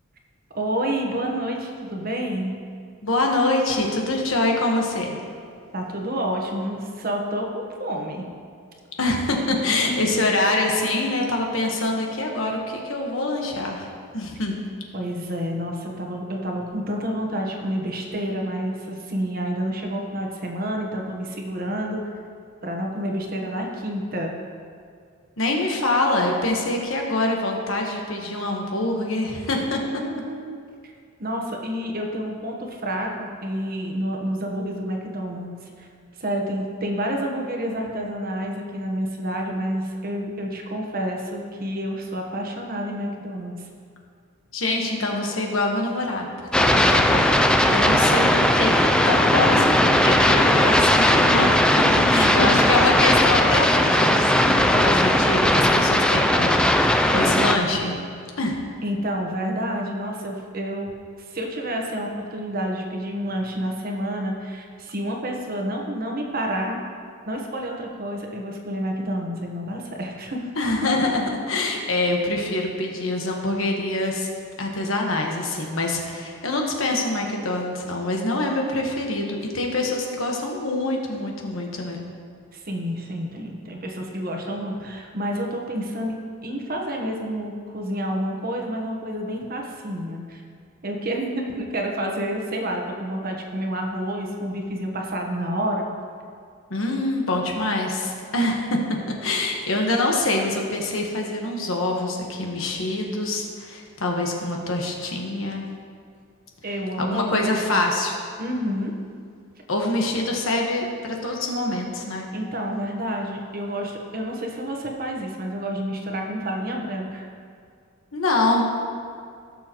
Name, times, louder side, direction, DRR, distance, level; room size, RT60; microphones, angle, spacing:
voice 1, 0.5-2.6 5.7-8.3 9.6-10.1 14.9-22.0 22.6-24.3 30.0-30.6 30.8-30.9 31.2-35.5 35.8-35.9 36.2-43.7 52.0-52.7 58.8-60.9 61.3-66.8 67.3-70.5 82.5-86.2 86.4-90.4 90.8-95.9 106.6-107.5 108.4-108.9 112.3-117.3, equal, 40° right, 1 dB, 1.1 m, -29 dB
voice 2, 3.0-5.2 9.0-14.6 25.4-29.8 44.5-46.3 46.5-47.4 47.7-51.7 52.1-58.0 58.4-58.6 70.6-74.3 74.6-82.0 96.7-98.8 99.2-105.6 107.0-108.1 109.7-112.2 118.1-118.6, left 2 dB, 65° left, 1 dB, 1.3 m, -25 dB
sound 1, 46.5-57.6, left 1 dB, 5° left, 0.3 m, -18 dB
16.5 x 6.9 x 3.0 m, 2.2 s
head